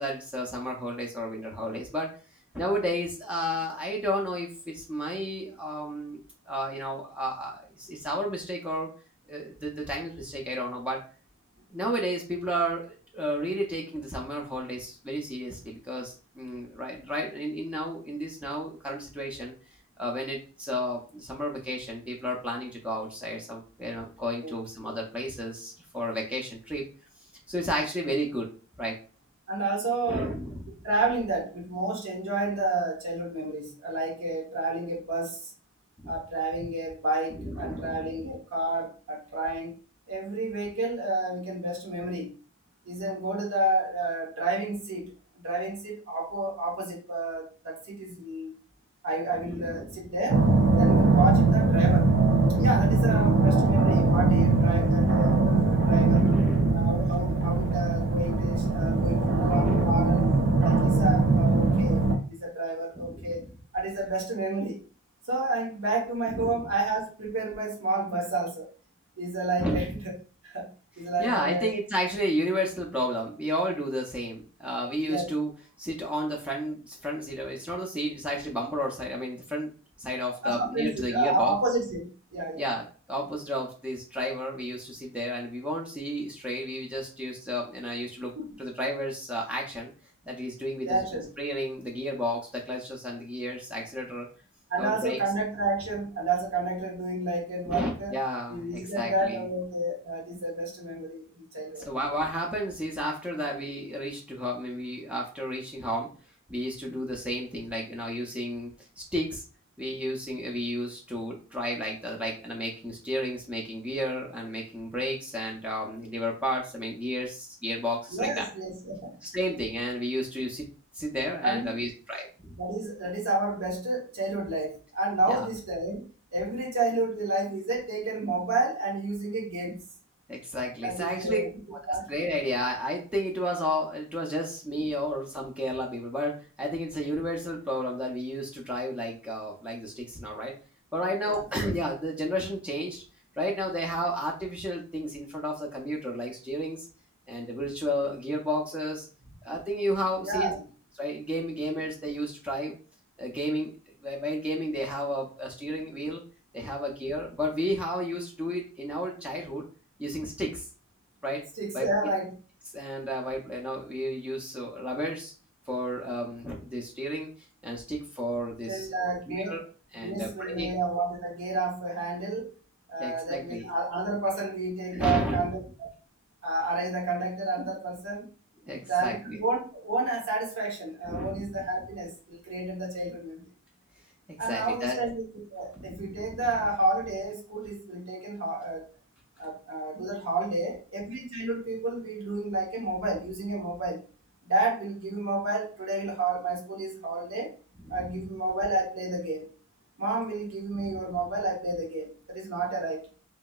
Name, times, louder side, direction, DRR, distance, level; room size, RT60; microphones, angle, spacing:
voice 1, 0.0-2.2 2.5-6.2 6.5-8.9 9.3-11.0 11.7-26.8 27.2-28.5 28.8-29.0 30.1-30.6 36.0-36.1 37.4-38.2 49.3-49.9 52.9-53.7 56.1-56.8 58.2-60.7 63.0-63.4 66.3-66.5 69.6-69.8 71.2-75.5 75.8-79.7 80.0-81.5 82.5-88.3 88.6-89.9 90.2-91.1 91.4-94.3 94.8-95.2 97.7-99.5 101.7-106.1 106.5-109.4 109.8-118.5 119.2-120.7 120.9-122.5 125.3-125.5 130.3-131.4 131.9-140.5 140.9-143.0 143.4-146.9 147.3-149.1 149.4-150.5 151.0-152.8 153.2-153.7 154.0-156.2 156.5-159.7 160.0-160.7 161.2-161.4 161.7-162.1 162.7-165.3 165.7-167.3 167.6-168.9 169.3-169.6 169.9-170.7 173.0-173.7 174.9-175.5 178.6-179.4 181.0-181.7 184.5-185.0 185.8-186.5 197.9-198.2 200.7-201.0, equal, 5° right, -2 dB, 0.5 m, -32 dB
voice 2, 29.5-30.3 30.8-35.5 36.1-39.7 40.1-42.3 42.8-45.1 45.3-48.5 49.0-50.4 50.8-52.1 52.6-56.2 56.7-60.2 60.6-63.4 63.7-64.8 65.2-68.7 69.2-70.1 70.4-70.7 71.0-71.7 74.8-75.3 80.4-82.6 88.4-88.5 90.8-91.3 94.7-98.1 98.5-101.9 106.8-106.9 118.1-119.2 121.4-121.7 122.6-126.0 126.3-129.8 130.8-131.5 131.9-132.0 141.3-141.4 150.2-150.6 161.5-162.3 168.7-169.6 170.0-172.5 172.9-175.6 176.4-178.3 178.7-183.5 184.4-185.2 185.5-188.9 189.4-194.0 194.4-197.5 197.9-199.5 200.0-203.1, right 2 dB, 85° right, -3 dB, 0.9 m, -30 dB
sound 1, 50.3-62.2, right 3 dB, 55° right, 0.5 m, -22 dB
2.9 x 2.6 x 2.3 m, 0.38 s
head